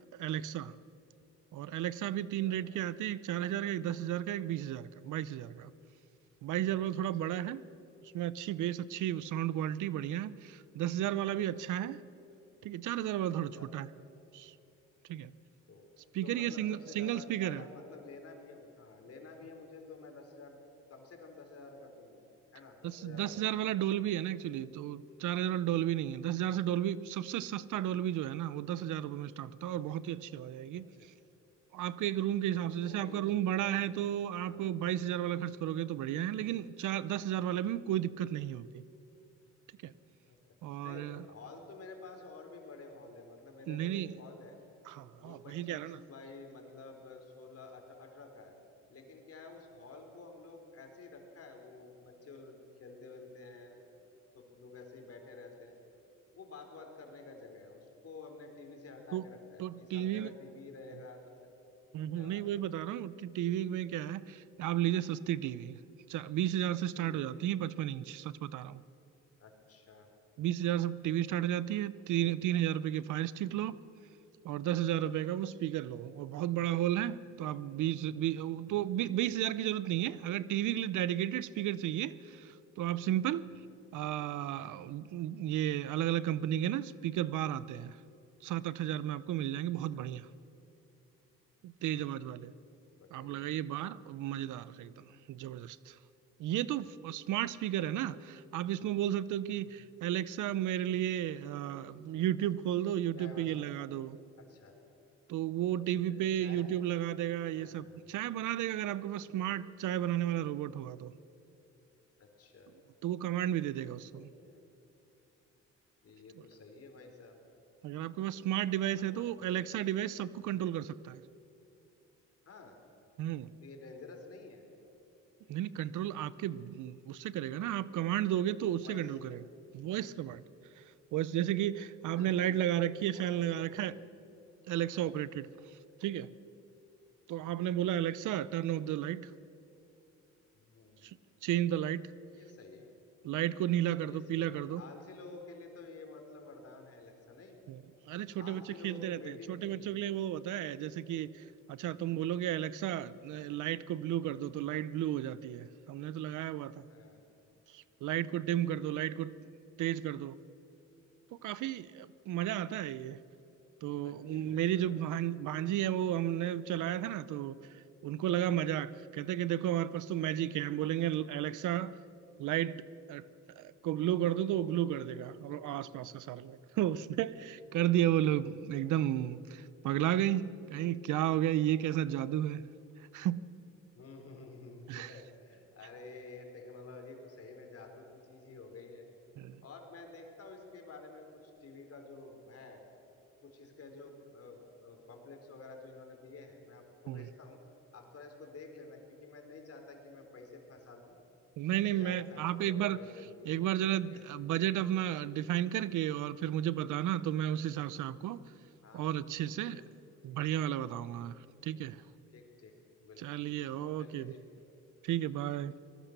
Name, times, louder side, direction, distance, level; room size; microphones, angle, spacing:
voice 1, 0.2-0.7 1.5-5.7 6.4-7.6 8.1-12.0 12.6-13.9 14.3-14.5 15.1-15.3 16.1-17.6 22.8-30.9 31.7-38.8 39.8-39.9 40.6-41.2 43.7-44.1 44.9-46.0 59.1-59.2 59.6-60.3 61.9-65.8 66.1-68.8 70.4-73.7 74.4-83.4 83.9-88.0 88.4-90.3 91.6-92.5 93.1-96.0 96.4-104.2 105.3-111.1 113.0-114.3 117.8-121.2 123.2-123.5 125.5-129.4 129.7-130.4 131.1-134.0 134.7-135.5 136.0-136.3 137.3-139.3 141.0-141.2 141.4-142.1 143.2-144.8 147.7-156.8 157.7-159.3 159.8-160.3 161.3-163.2 163.8-171.9 172.4-173.2 173.6-182.6 183.1-183.4 184.9-185.1 189.4-189.6 197.1-197.3 201.6-203.0 203.4-208.4 208.9-209.8 210.2-211.4 211.6-212.0 213.2-214.3 215.0-215.7, right 12 dB, 80° right, 0.7 m, -33 dB
voice 2, 16.2-20.6 20.9-22.2 22.5-23.5 30.7-31.1 32.8-34.0 34.3-34.6 40.3-40.4 40.8-44.6 45.2-48.5 48.9-53.8 54.3-55.8 56.3-61.5 62.1-62.6 66.9-67.4 69.4-70.1 78.6-78.9 83.4-83.7 89.9-90.0 91.9-92.0 93.0-93.4 96.9-97.0 99.5-99.8 103.1-103.6 104.4-104.7 106.1-106.8 107.5-108.0 112.2-112.7 114.1-114.6 116.0-117.4 118.9-119.3 122.4-122.8 123.6-124.6 128.8-129.3 132.0-132.6 133.1-134.2 140.5-141.1 142.3-142.9 144.0-147.6 148.4-150.0 156.9-157.2 164.0-165.0 176.9-177.0 182.1-182.2 183.9-189.0 189.6-192.8 193.4-197.6 197.9-201.2 201.7-203.7 204.0-204.2 208.8-209.1 209.6-209.8 210.3-210.6 211.1-211.2 212.3-212.7 213.0-213.6 214.0-214.4, left 3 dB, 50° left, 4.5 m, -51 dB
24.5 x 19.5 x 6.8 m
cardioid pair, 90°, 30 cm